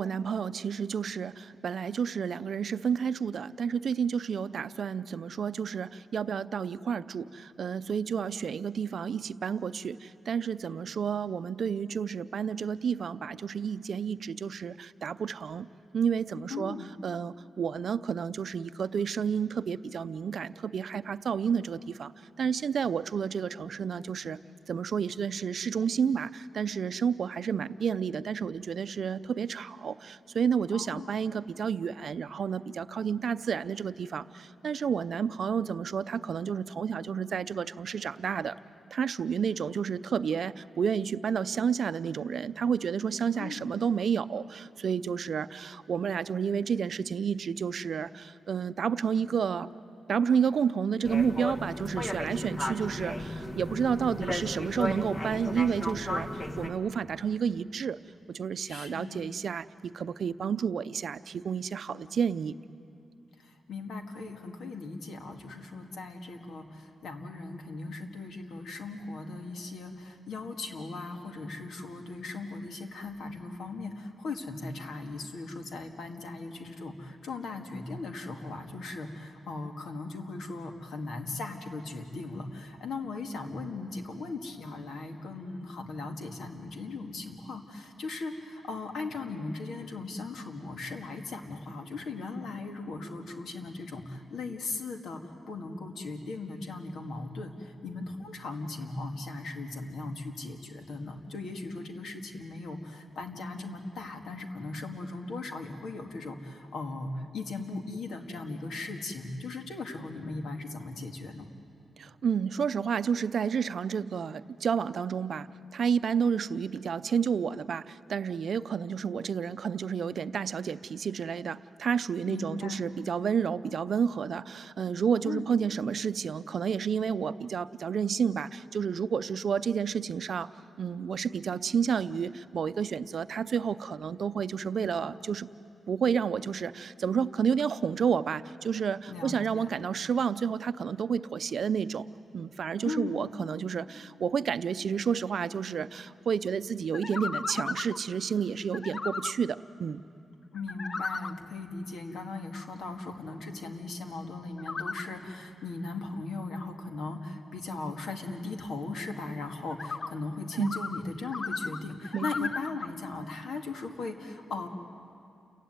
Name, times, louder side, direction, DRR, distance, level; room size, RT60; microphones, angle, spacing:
voice 1, 0.0-15.7 15.9-16.8 17.0-22.1 22.4-24.4 24.7-38.5 38.9-49.7 50.1-58.0 58.3-62.6 112.0-130.5 130.8-135.5 135.9-142.0 142.3-150.0 160.6-160.7 162.1-162.5, right 7 dB, 65° right, 14 dB, 0.5 m, -30 dB
voice 2, 16.5-16.9 30.7-31.1 43.3-43.7 58.7-59.3 63.4-111.5 122.3-122.8 125.2-125.4 139.1-139.7 142.8-143.2 150.5-164.7, left 3 dB, 90° left, 4 dB, 2.1 m, -38 dB
sound 1, 51.0-56.7, left 1 dB, 25° left, 1.4 m, -34 dB
sound 2, 146.9-148.0 148.7-149.3 150.6-151.3 154.6-155.0 159.7-160.1 160.5-161.0 161.3-162.9, left 4 dB, 40° left, 0.6 m, -35 dB
29.0 x 15.5 x 9.5 m, 2.5 s
wide cardioid pair, 110°, 0 cm